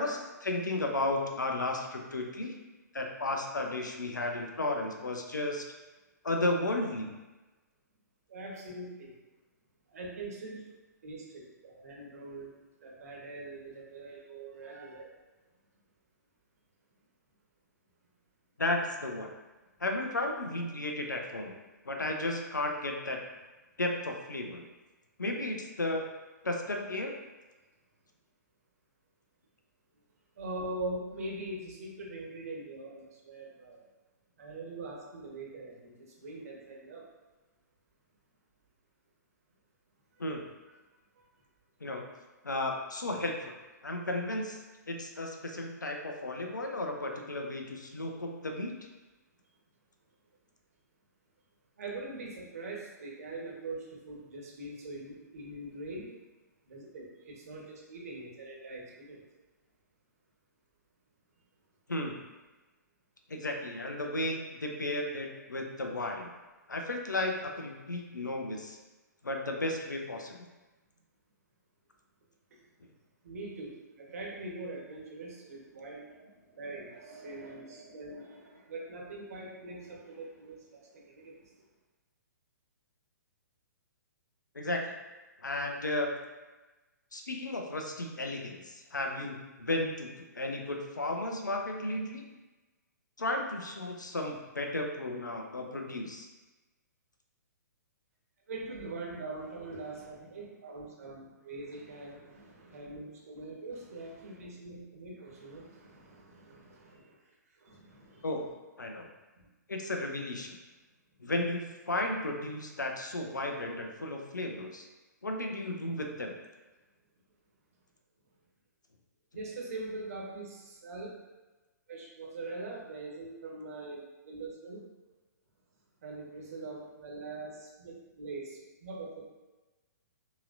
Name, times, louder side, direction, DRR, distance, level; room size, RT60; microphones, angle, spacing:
voice 1, 0.0-2.6 2.9-5.6 6.2-7.1 18.6-19.3 19.8-21.5 21.8-23.2 23.8-24.6 25.2-26.1 26.4-27.1 40.2-40.4 41.8-42.0 42.4-43.5 43.8-44.6 44.9-48.8 61.9-62.2 63.3-66.3 66.7-68.8 69.2-70.5 84.5-85.0 85.4-86.1 87.1-92.3 93.2-96.3 108.2-108.4 108.8-109.1 109.7-110.6 111.2-114.9 115.2-116.3, left 2 dB, 80° left, 2 dB, 0.7 m, -34 dB
voice 2, 8.3-9.1 9.9-10.6 11.0-12.5 12.8-15.1 30.4-33.8 34.4-37.0 41.2-41.3 51.8-56.1 56.7-59.2 72.5-72.6 73.2-81.5 98.5-107.1 107.6-108.2 109.4-109.5 119.3-121.1 121.9-124.8 126.0-129.2, right 2 dB, 55° right, -2 dB, 1.3 m, -42 dB
5.6 x 3.1 x 2.6 m, 1.1 s
figure-of-eight pair, 120°, 10 cm